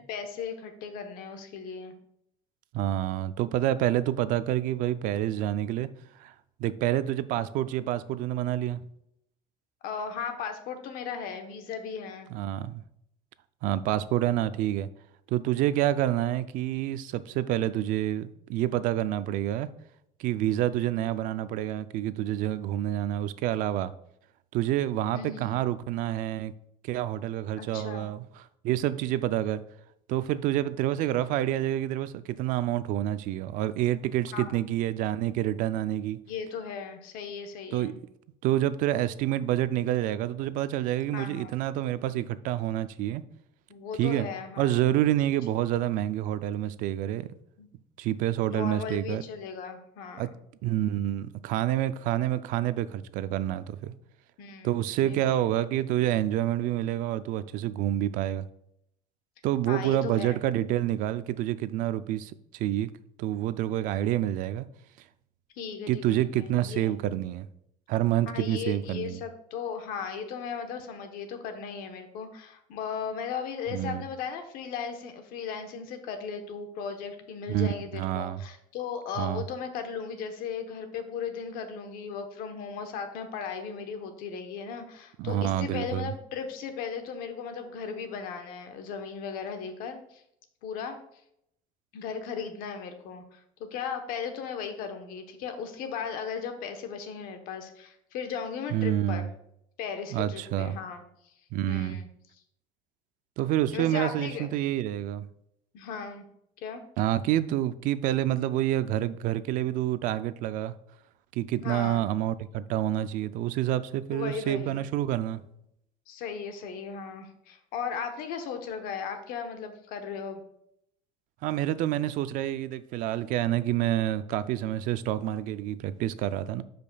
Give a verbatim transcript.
पैसे इकट्ठे करने हैं उसके लिए। हाँ तो पता है, पहले तो पता कर कि भाई पेरिस जाने के लिए, देख पहले तुझे पासपोर्ट चाहिए, पासपोर्ट तूने बना लिया? अ, हाँ पासपोर्ट तो मेरा है, वीजा भी है। हाँ। हाँ पासपोर्ट है ना, ठीक है। तो तुझे क्या करना है कि सबसे पहले तुझे ये पता करना पड़ेगा कि वीज़ा तुझे नया बनाना पड़ेगा, क्योंकि तुझे जगह घूमने जाना है। उसके अलावा तुझे वहाँ पे हम्म। कहाँ रुकना है, क्या होटल का खर्चा अच्छा। होगा, ये सब चीज़ें पता कर। तो फिर तुझे तेरे पास एक रफ आइडिया आ जाएगा कि तेरे पास कितना अमाउंट होना चाहिए, और एयर टिकट्स कितने हाँ की है जाने के रिटर्न आने की। ये तो है, सही है सही तो है। तो जब तेरा एस्टीमेट बजट निकल जाएगा तो तुझे पता चल जाएगा कि हाँ मुझे हाँ इतना तो मेरे पास इकट्ठा होना चाहिए। वो तो ठीक है। है और हाँ। ज़रूरी नहीं है कि बहुत ठीक है। ज़्यादा महंगे होटल में स्टे करे, चीपेस्ट होटल में नॉर्मल स्टे भी कर। चलेगा। हाँ। अच- हम्म, खाने में खाने में खाने पे खर्च कर करना है तो फिर, तो हम्म उससे ठीक क्या है। होगा कि तुझे एन्जॉयमेंट भी मिलेगा और तू अच्छे से घूम भी पाएगा। तो वो हाँ ये पूरा तो है। बजट का डिटेल निकाल कि तुझे कितना रुपीस चाहिए, तो वो तेरे को एक आइडिया मिल जाएगा ठीक है कि ठीक है तुझे ठीक है कितना ये। सेव करनी है, हर मंथ हाँ कितनी ये सेव ये करनी है। सब तो, हाँ ये तो मैं मतलब समझिए तो करना ही है मेरे को। ब- मैं तो अभी जैसे आपने हम्म। बताया ना, फ्रीलांसिंग फ्रीलांसिंग से कर ले तू, प्रोजेक्ट की मिल जाएंगे हम्म। तेरे को। हाँ। तो अ, वो तो हाँ। मैं कर लूंगी, जैसे घर पे पूरे दिन कर लूंगी वर्क फ्रॉम होम, और साथ में पढ़ाई भी मेरी होती रहेगी है ना। तो हाँ इससे पहले बिल्कुल। मतलब ट्रिप से पहले तो मेरे को मतलब घर भी बनाना है, जमीन वगैरह लेकर पूरा घर खरीदना है मेरे को। तो क्या पहले तो मैं वही करूंगी, ठीक है, उसके बाद अगर जब पैसे बचेंगे मेरे पास, फिर जाऊंगी मैं ट्रिप पर, हम्म। पेरिस की ट्रिप अच्छा। पे हाँ। हम्म। हम्म। तो फिर उस पर वैसे मेरा आपने सजेशन तो यही रहेगा। हाँ क्या। हाँ कि तू कि पहले मतलब वही है, घर घर के लिए भी तू टारगेट लगा कि कितना हाँ अमाउंट इकट्ठा होना चाहिए, तो उस हिसाब से फिर वही सेव वही, करना शुरू करना। सही है सही है हाँ। और आपने क्या सोच रखा है, आप क्या मतलब कर रहे हो अब। हाँ मेरे तो मैंने सोच रहा है कि देख फिलहाल क्या है ना कि मैं काफ़ी समय से स्टॉक मार्केट की प्रैक्टिस कर रहा था ना।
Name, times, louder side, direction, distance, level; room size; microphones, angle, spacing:
voice 1, 0.0-1.9 9.8-12.3 25.1-25.6 27.6-28.1 34.3-34.5 36.3-38.0 41.1-41.6 43.7-44.8 45.5-45.6 47.6-47.7 48.5-50.3 54.4-55.3 59.7-60.3 65.6-66.9 68.2-90.2 90.6-91.0 91.9-99.3 99.8-101.0 101.7-102.1 103.7-104.5 105.7-106.2 106.6-106.8 111.6-112.0 114.1-114.8 116.1-120.4, left 6 dB, 65° left, 1.0 m, -37 dB
voice 2, 2.7-5.9 6.2-6.3 6.6-8.9 12.3-12.8 13.6-14.9 15.3-19.7 20.2-23.9 24.5-26.5 26.8-29.6 30.1-36.2 37.7-37.9 38.4-43.2 44.0-44.3 44.6-47.3 48.0-49.2 50.2-50.3 50.6-53.9 54.6-58.5 59.4-62.9 63.2-64.7 65.9-67.5 67.9-69.2 73.7-74.0 77.5-78.4 79.2-79.4 85.2-86.1 98.7-99.3 100.1-100.8 101.5-102.0 103.4-105.3 107.0-110.7 111.3-115.4 121.4-126.6, right 13 dB, 60° right, 0.4 m, -28 dB
12.0 x 5.2 x 2.3 m
cardioid pair, 175°, 16 cm